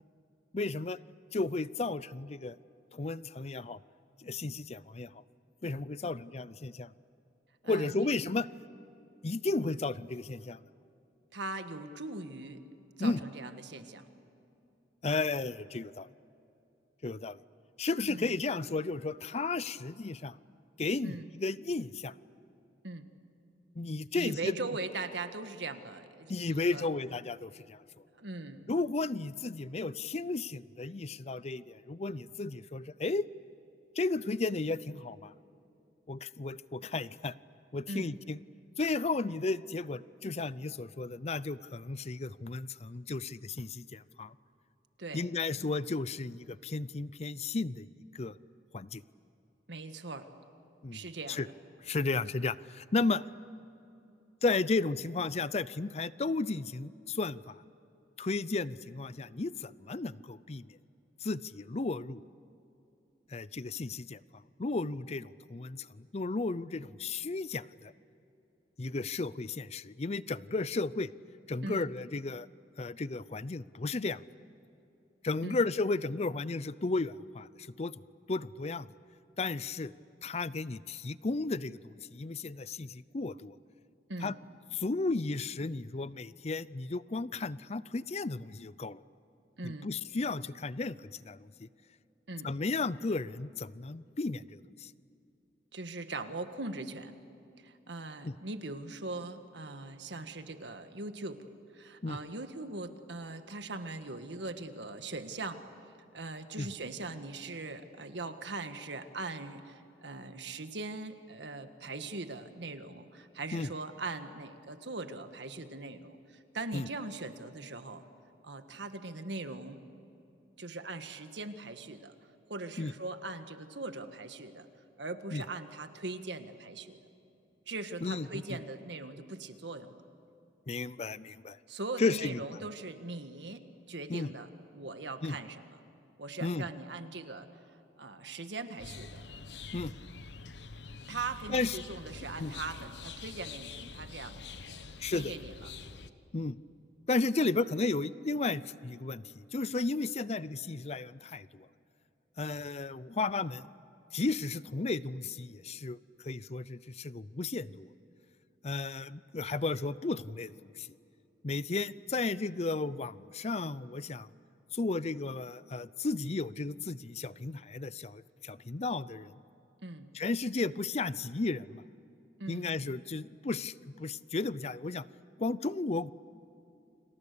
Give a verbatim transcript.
为什么就会造成这个同温层也好，信息茧房也好，为什么会造成这样的现象？或者说为什么一定会造成这个现象呢？它有助于造成这样的现象。嗯、哎，这有道理，这有道理。是不是可以这样说？就是说，它实际上给你一个印象。嗯。你这些以为周围大家都是这样的。以为周围大家都是这样说。嗯。如果你自己没有清醒的意识到这一点，如果你自己说是，哎，这个推荐的也挺好嘛，我我我看一看，我听一听。嗯，最后你的结果就像你所说的，那就可能是一个同温层，就是一个信息茧房，对，应该说就是一个偏听偏信的一个环境。没错，是这样，嗯、是是这样，是这样。那么在这种情况下，在平台都进行算法推荐的情况下，你怎么能够避免自己落入呃这个信息茧房，落入这种同温层，落落入这种虚假的一个社会现实？因为整个社会整个的这个、嗯、呃这个环境不是这样的，整个的社会整个环境是多元化的，是多种多种多样的，但是它给你提供的这个东西，因为现在信息过多，它足以使你说每天你就光看它推荐的东西就够了，你不需要去看任何其他东西。怎么样个人怎么能避免这个东西？就是掌握控制权。呃，你比如说，呃，像是这个 YouTube， 啊、呃、，YouTube， 呃，它上面有一个这个选项，呃，就是选项你是呃要看是按呃时间呃排序的内容，还是说按哪个作者排序的内容？当你这样选择的时候，呃，它的这个内容就是按时间排序的，或者是说按这个作者排序的，而不是按他推荐的排序的。这时候他推荐的内容就不起作用了。明白明白。所有的内容都是你决定的，我要看什么，我是让你按这个呃时间排序的。嗯。他给你推送的是按他的，他推荐给你，他这样是的。嗯。但是这里边可能有另外一个问题，就是说，因为现在这个信息来源太多了，呃，五花八门，即使是同类东西，也是可以说是这是个无限多，呃，还不要说不同类的东西。每天在这个网上，我想做这个呃自己有这个自己小平台的小小频道的人，嗯，全世界不下几亿人吧，应该是就不是不是绝对不下。我想光中国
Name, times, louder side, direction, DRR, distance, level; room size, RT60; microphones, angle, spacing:
voice 1, 0.5-1.0 1.3-2.6 2.9-3.8 4.2-5.2 5.6-6.9 7.6-8.5 9.2-10.6 13.0-13.2 15.0-16.1 17.0-17.4 17.8-20.4 20.8-22.1 23.7-24.7 26.3-27.8 28.7-33.3 34.0-35.3 36.1-37.3 37.7-38.4 38.8-44.4 45.1-47.9 48.1-48.4 48.7-49.0 50.8-51.5 51.8-53.2 54.4-57.6 58.2-60.7 61.2-62.2 63.3-67.9 68.8-71.1 71.5-72.5 72.8-74.2 75.2-77.5 77.8-78.0 78.3-78.9 79.4-79.9 80.2-81.8 82.1-83.6 84.2-84.3 84.7-89.0 89.6-91.7 92.4-94.9 98.2-98.3 102.0-102.2 106.6-106.7 113.5-113.7 116.7-116.9 122.8-122.9 125.3-125.4 128.0-128.6 130.7-131.6 132.0-132.4 134.1-134.3 135.2-135.4 136.4-136.7 139.7-139.9 141.5-141.8 142.4-142.5 145.0-145.3 146.3-146.6 147.1-151.7 152.4-153.7 154.1-157.9 158.6-160.9 161.4-164.3 164.7-169.3 170.1-171.8 172.5-175.1 175.4-176.1, left 3 dB, 35° left, 18 dB, 0.5 m, -34 dB
voice 2, 7.6-8.1 11.3-12.6 13.0-14.1 18.1-18.3 21.0-21.3 22.8-23.1 24.1-26.9 28.2-28.7 37.9-38.1 45.0-45.2 49.7-50.3 50.9-51.5 71.6-71.9 75.4-75.6 84.1-84.3 89.6-89.9 92.3-92.5 95.7-97.1 97.6-101.5 101.7-105.6 106.1-118.0 118.4-119.8 120.6-122.1 122.5-124.7 125.0-127.0 127.7-130.0 131.7-134.5 134.7-135.8 136.2-137.5 138.0-139.2 141.1-144.4 144.7-145.7 169.8-170.1 172.4-172.7, right 3 dB, 90° right, 8 dB, 1.7 m, -40 dB
sound 1, 138.8-146.1, left 4 dB, 80° left, 1.1 m, -46 dB
29.5 x 27.0 x 6.9 m, 2.8 s
head